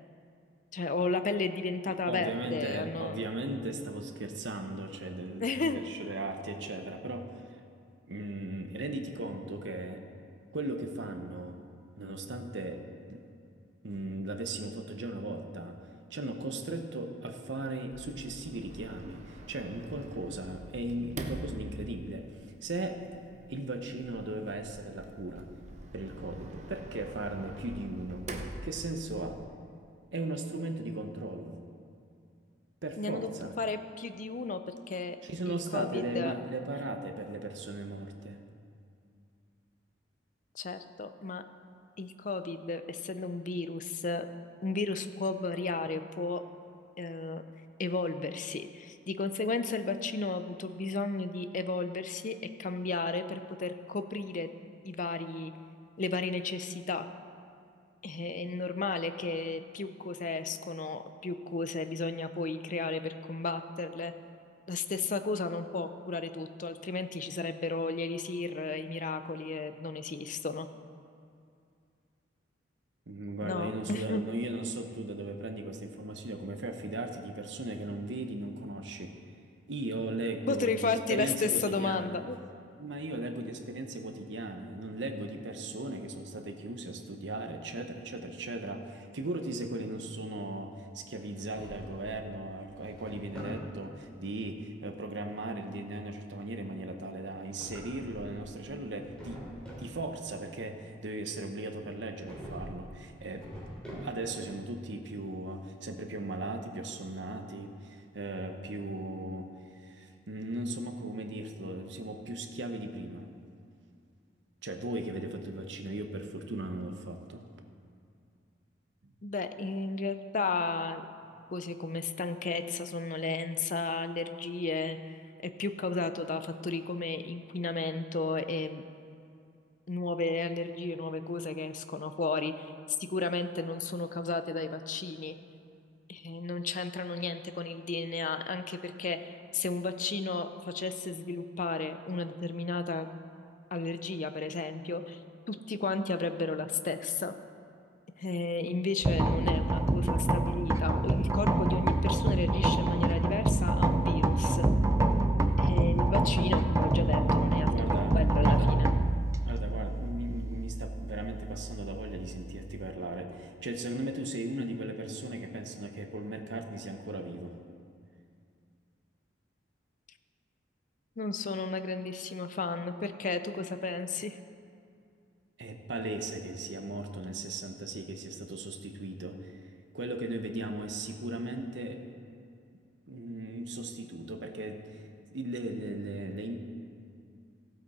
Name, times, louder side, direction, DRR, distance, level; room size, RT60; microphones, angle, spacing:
voice 1, 0.7-3.2 5.4-5.8 33.0-34.6 34.9-35.2 35.5-36.3 40.5-41.4 42.0-44.3 44.6-46.4 47.0-47.4 47.8-54.5 54.8-55.5 56.0-57.1 58.0-64.1 64.7-70.7 73.4-74.2 80.5-82.4 115.2-115.3 119.2-121.1 121.5-125.2 125.4-128.8 129.9-132.7 133.0-135.4 136.1-143.1 143.7-145.2 145.5-147.3 148.2-154.7 155.6-158.9 171.2-174.4, left 3 dB, 45° left, 10 dB, 0.5 m, -33 dB
voice 2, 2.0-5.5 5.7-7.2 8.0-10.0 10.5-11.6 12.0-12.8 13.1-13.2 13.8-15.8 16.1-22.3 22.6-23.0 23.5-25.5 25.9-28.2 28.6-29.4 30.1-31.6 32.8-33.5 35.2-38.4 73.1-79.1 79.7-82.2 82.8-99.5 99.8-103.5 103.9-109.5 109.8-113.3 114.6-117.4 119.0-119.1 156.7-156.8 157.7-158.8 159.4-167.5 175.6-179.4 179.9-182.0 183.1-184.8 185.3-186.6, right 2 dB, 75° right, 5 dB, 0.9 m, -37 dB
Sliding door, 17.9-29.4, right 1 dB, 40° right, 0.8 m, -45 dB
Drawer open or close, 91.2-92.2 92.6-93.6 97.3-98.4 98.8-99.9 102.1-102.8 103.1-104.4, equal, 5° left, 3.1 m, -45 dB
sound 1, 149.0-162.9, right 2 dB, 15° right, 0.3 m, -27 dB
15.5 x 8.0 x 4.3 m, 2.4 s
head